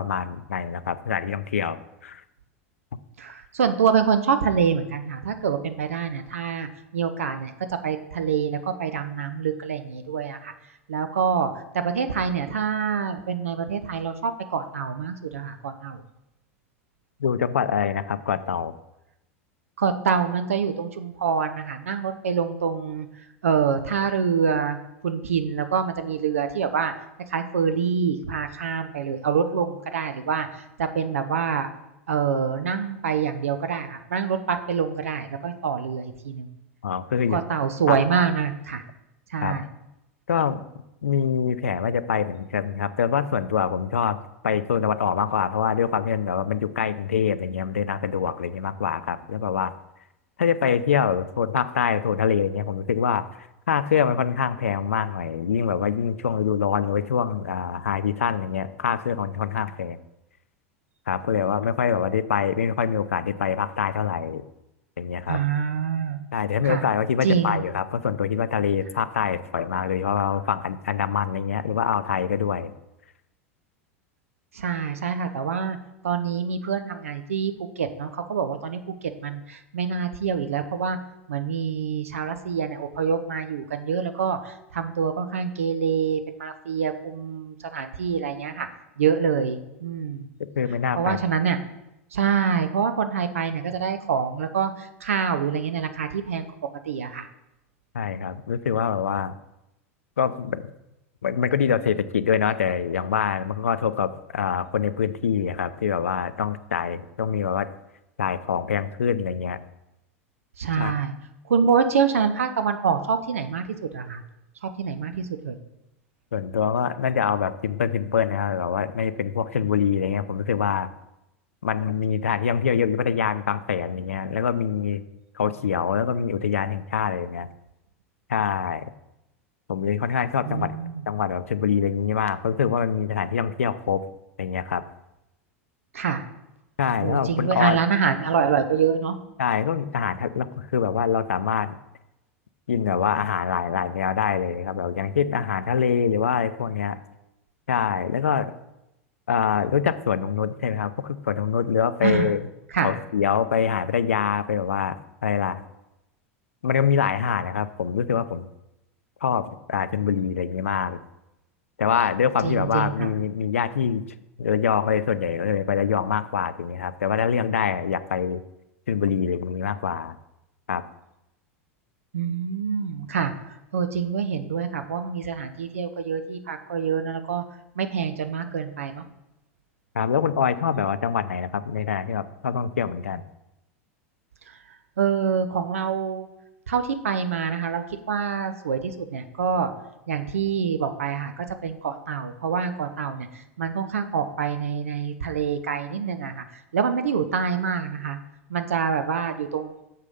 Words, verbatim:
ประมาณนั้นนะครับสถานที่ท่องเที่ยวส่วนตัวเป็นคนชอบทะเลเหมือนกันค่ะถ้าเกิดว่าเป็นไปได้เนี่ยถ้ามีโอกาสเนี่ยก็จะไปทะเลแล้วก็ไปดำน้ำลึกอะไรอย่างนี้ด้วยนะคะแล้วก็แต่ประเทศไทยเนี่ยถ้าเป็นในประเทศไทยเราชอบไปเกาะเต่ามากสุดอะค่ะเกาะเต่าอยู่จังหวัดอะไรนะครับเกาะเต่าเกาะเต่ามันจะอยู่ตรงชุมพรนะคะนั่งรถไปลงตรงเอ่อท่าเรือพุนพินแล้วก็มันจะมีเรือที่แบบว่าคล้ายๆเฟอร์รี่พาข้ามไปเลยเอารถลงก็ได้หรือว่าจะเป็นแบบว่าเอ่อนั่งไปอย่างเดียวก็ได้ค่ะนั่งรถบัสไปลงก็ได้แล้วก็ต่อเรืออีกทีนึงอ๋อก็คือเกาะเต่าสวยมากนะค่ะใช่ก็มีแผนว่าจะไปเหมือนกันครับแต่ว่าส่วนตัวผมชอบไปโซนตะวันออกมากกว่าเพราะว่าด้วยความที่แบบว่ามันอยู่ใกล้กรุงเทพอะไรเงี้ยมันเดินทางสะดวกอะไรเงี้ยมากกว่าครับแล้วแบบว่าถ้าจะไปเที่ยวโซนภาคใต้โซนทะเลเนี่ยผมรู้สึกว่าค่าเครื่องมันค่อนข้างแพงมากหน่อยยิ่งแบบว่ายิ่งช่วงฤดูร้อนหรือว่าช่วงอ่าไฮซีซั่นอย่างเงี้ยค่าเครื่องมันค่อนข้างแพงครับก็เลยว่าไม่ค่อยแบบว่าได้ไปไม่ค่อยมีโอกาสได้ไปภาคใต้เท่าไหร่อย่างเงี้ยครับใช่แต่ถ้ามีโอกาสก็คิดว่าจะไปอยู่ครับเพราะส่วนตัวคิดว่าทะเลภาคใต้สวยมากเลยเพราะเราฝั่งอันดามันอะไรเงี้ยหรือว่าอ่าวไทยก็ด้วยใช่ใช่ค่ะแต่ว่าตอนนี้มีเพื่อนทำงานที่ภูเก็ตเนาะเขาก็บอกว่าตอนนี้ภูเก็ตมันไม่น่าเที่ยวอีกแล้วเพราะว่าเหมือนมีชาวรัสเซียเนี่ยอพยพมาอยู่กันเยอะแล้วก็ทำตัวค่อนข้างเกเรเป็นมาเฟียคุมสถานที่อะไรเงี้ยค่ะเยอะเลยอืมเพราะว่าฉะนั้นเนี่ยใช่เพราะว่าคนไทยไปเนี่ยก็จะได้ของแล้วก็ข้าวหรืออะไรเงี้ยในราคาที่แพงกว่าปกติอะค่ะใช่ครับรู้สึกว่าแบบว่าก็มันมันก็ดีต่อเศรษฐกิจด้วยเนาะแต่อย่างว่ามันก็กระทบกับอ่าคนในพื้นที่ครับที่แบบว่าต้องจ่ายต้องมีแบบว่าจ่ายของแพงขึ้นอะไรเงี้ยใช่คุณโบ๊ทเชี่ยวชาญภาคตะวันออกชอบที่ไหนมากที่สุดอะคะชอบที่ไหนมากที่สุดเลยส่วนตัวก็น่าจะเอาแบบซิมเพิลซิมเพิลนะครับแบบว่าไม่เป็นพวกชลบุรีอะไรเงี้ยผมรู้สึกว่ามันมีสถานที่ท่องเที่ยวเยอะมีพัทยามีบางแสนอย่างเงี้ยแล้วก็มีเขาเขียวแล้วก็มีอุทยานแห่งชาติอะไรอย่างเงี้ยใช่ผมเลยค่อนข้างชอบจังหวัดจังหวัดแบบชลบุรีอะไรอย่างนี้มากรู้สึกว่ามันมีสถานที่ท่องเที่ยวครบอะไรเงี้ยครับค่ะใช่แล้วจริงด้วยร้านอาหารอร่อยๆก็เยอะเนาะใช่ก็อาหารแล้วคือแบบว่าเราสามารถกินแบบว่าอาหารหลายหลายแนวได้เลยครับแบบอย่างเช่นอาหารทะเลหรือว่าอะไรพวกเนี้ยใช่แล้วก็อ่ารู้จักสวนนงนุชใช่ไหมครับพวกสวนนงนุชหรือว่าไปเขาเขียวไปหาดพัทยาไปแบบว่าอะไรล่ะมันก็มีหลายหาดนะครับผมรู้สึกว่าผมชอบอ่าชลบุรีอะไรอย่างนี้มากแต่ว่าด้วยความที่แบบว่ามีมีญาติที่ระยองอะไรส่วนใหญ่ก็เลยไประยองมากกว่าจริงๆครับแต่ว่าถ้าเลือกได้อยากไปชลบุรีอะไรอย่างนี้มากกว่าครับอืมค่ะโอ้จริงด้วยเห็นด้วยค่ะเพราะว่ามีสถานที่เที่ยวก็เยอะที่พักก็เยอะนะแล้วก็ไม่แพงจนมากเกินไปเนาะครับแล้วคุณออยชอบแบบว่าจังหวัดไหนนะครับในฐานะที่แบบชอบท่องเที่ยวเหมือนกันเออของเราเท่าที่ไปมานะคะเราคิดว่าสวยที่สุดเนี่ยก็อย่างที่บอกไปค่ะก็จะเป็นเกาะเต่าเพราะว่าเกาะเต่าเนี่ยมันค่อนข้างออกไปในในทะเลไกลนิดนึงอะค่ะแล้วมันไม่ได้อยู่ใต้มากนะคะมันจะแบบว่าอยู่ตรง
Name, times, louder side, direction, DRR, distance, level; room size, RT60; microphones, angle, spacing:
voice 1, 0.0-1.8 2.0-2.2 17.2-18.7 36.8-37.4 37.9-38.2 39.4-39.6 40.3-40.6 41.0-44.2 44.4-49.7 50.4-53.3 53.7-60.0 61.1-64.4 65.0-65.4 66.3-72.7 90.6-91.2 97.9-99.3 100.2-100.6 101.2-107.7 108.2-109.6 110.7-110.9 116.3-120.9 121.6-125.0 125.4-127.5 128.3-128.9 129.7-130.8 131.1-134.0 134.4-134.8 136.8-137.8 139.4-141.8 142.7-147.0 147.7-148.5 149.3-152.4 152.8-155.0 155.2-155.6 156.6-158.5 159.2-161.0 161.8-164.0 164.4-168.4 168.9-170.2 170.7-170.8 179.9-183.2, left 7 dB, 85° left, 14 dB, 0.4 m, -24 dB
voice 2, 3.2-10.5 10.9-16.0 19.8-23.1 23.4-24.8 25.0-26.9 27.3-31.7 32.1-36.6 37.3-38.8 39.3-39.6 65.3-66.2 66.6-66.8 67.2-67.6 74.5-75.8 76.0-81.0 81.3-88.7 89.0-90.3 91.0-91.6 92.1-96.5 96.9-97.3 110.6-111.1 111.5-114.2 114.6-115.6 130.4-131.0 135.9-136.2 137.0-139.2 152.0-152.3 152.7-152.9 162.4-163.1 172.1-173.3 173.7-177.4 177.8-179.0 184.5-184.6 185.0-186.3 186.7-189.7 190.1-198.2 198.5-199.8, right 7 dB, 80° right, 9 dB, 0.7 m, -26 dB
6.5 x 4.9 x 5.5 m, 0.89 s
hypercardioid pair, 90°, 7 cm